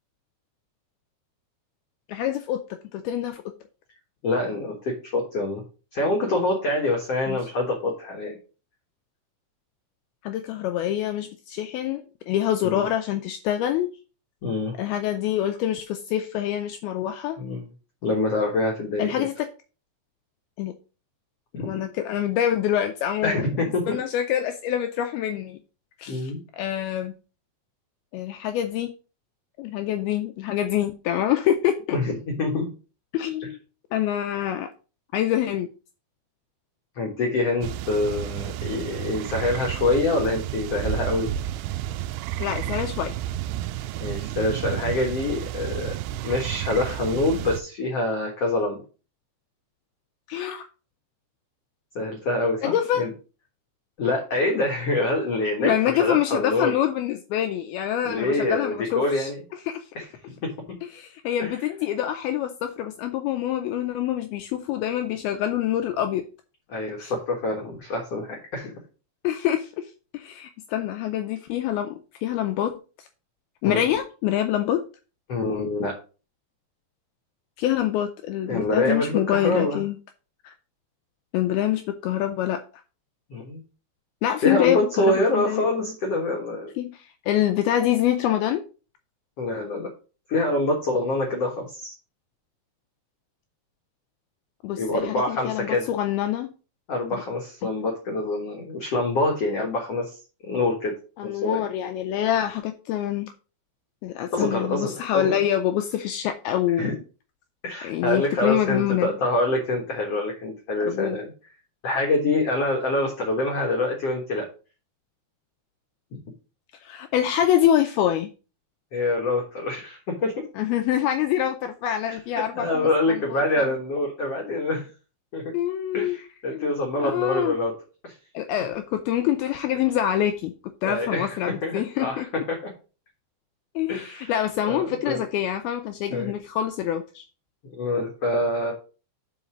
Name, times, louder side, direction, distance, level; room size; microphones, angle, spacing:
voice 1, 2.1-2.6 2.9-3.5 7.3-7.4 10.2-13.9 14.8-17.4 19.0-19.5 20.6-20.7 21.7-23.4 23.9-25.6 26.0-27.1 28.1-28.9 29.6-32.0 33.1-33.6 33.9-34.7 35.1-35.7 42.4-43.1 50.3-50.7 52.6-53.1 55.6-59.3 59.7-59.8 60.9-66.2 67.0-67.1 69.2-72.7 73.6-74.8 77.6-80.0 80.4-80.5 81.3-82.6 84.2-85.6 86.8-88.6 94.6-96.5 97.1-97.2 97.6-97.7 101.2-103.3 104.0-107.0 107.8-109.1 110.8-111.2 116.8-118.3 120.6-123.7 125.5-126.2 126.5-127.6 128.3-130.5 130.8-132.3 133.8-137.3, left 11 dB, 85° left, 2.2 m, -26 dB
voice 2, 4.2-5.6 5.9-8.4 12.6-12.8 14.4-14.7 17.4-17.7 18.0-19.3 21.5-21.7 23.2-23.9 26.1-26.4 31.9-32.7 37.0-41.3 44.0-45.9 46.2-48.8 51.9-53.1 54.0-56.8 58.0-59.4 59.9-60.1 60.4-60.8 61.4-61.5 66.7-68.8 73.6-73.8 75.3-75.9 78.5-79.8 83.3-83.6 84.4-86.7 89.4-89.9 90.3-91.9 94.8-95.9 96.9-100.9 101.2-101.6 104.3-105.4 106.8-106.9 107.6-111.3 111.8-114.5 118.9-120.4 122.1-124.9 125.3-125.5 125.9-127.7 128.0-128.1 130.8-132.7 133.9-134.3 134.6-135.2 136.1-136.3 137.7-138.7, left 2 dB, 65° left, 1.5 m, -26 dB
sound 1, 37.6-47.6, right 13 dB, 85° right, 2.2 m, -31 dB
5.7 x 5.3 x 6.1 m
omnidirectional pair, 5.1 m